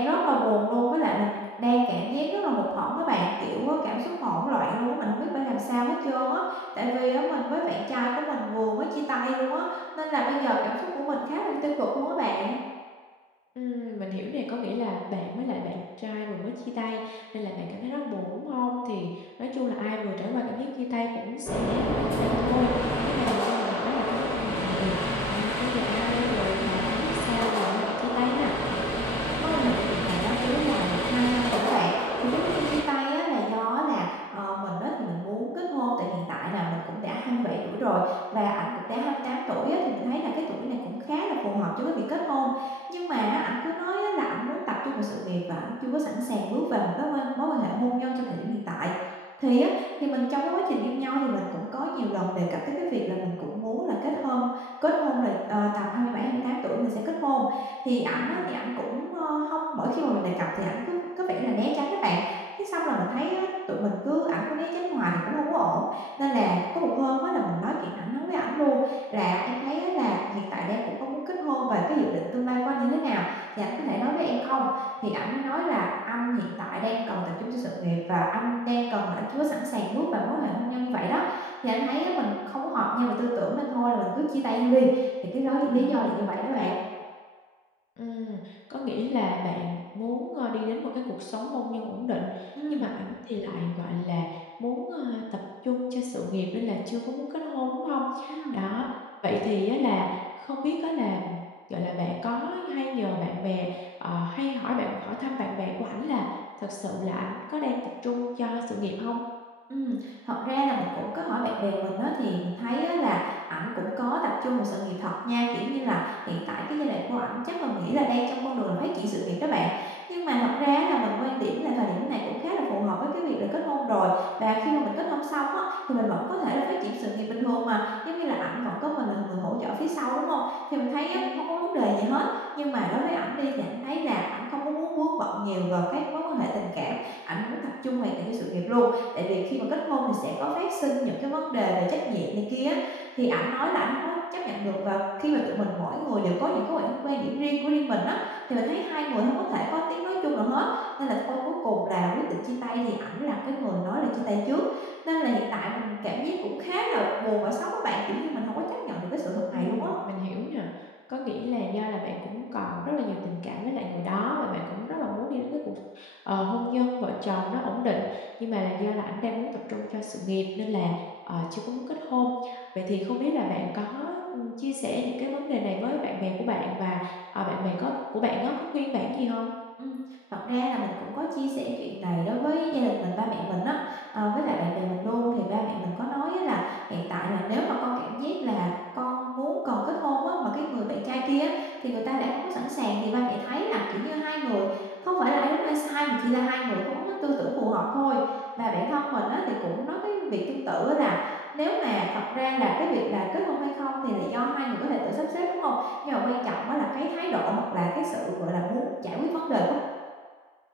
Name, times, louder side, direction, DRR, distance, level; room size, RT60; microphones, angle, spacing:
voice 1, 0.0-12.6 29.2-48.9 49.4-56.9 57.2-86.7 92.6-92.9 98.3-98.6 109.7-160.0 179.8-180.0 180.4-188.7 188.9-209.7, right 1 dB, 15° right, -5 dB, 0.8 m, -28 dB
voice 2, 13.6-28.5 58.1-58.5 85.7-86.7 88.0-95.2 95.6-98.9 99.2-101.4 101.7-106.3 106.6-109.2 131.1-131.5 159.5-170.9 171.3-179.5, left 3 dB, 50° left, 0 dB, 0.6 m, -30 dB
sound 1, 21.5-32.8, equal, 15° left, 0.9 m, -28 dB
4.8 x 2.1 x 4.1 m, 1.5 s
cardioid pair, 110°, 17 cm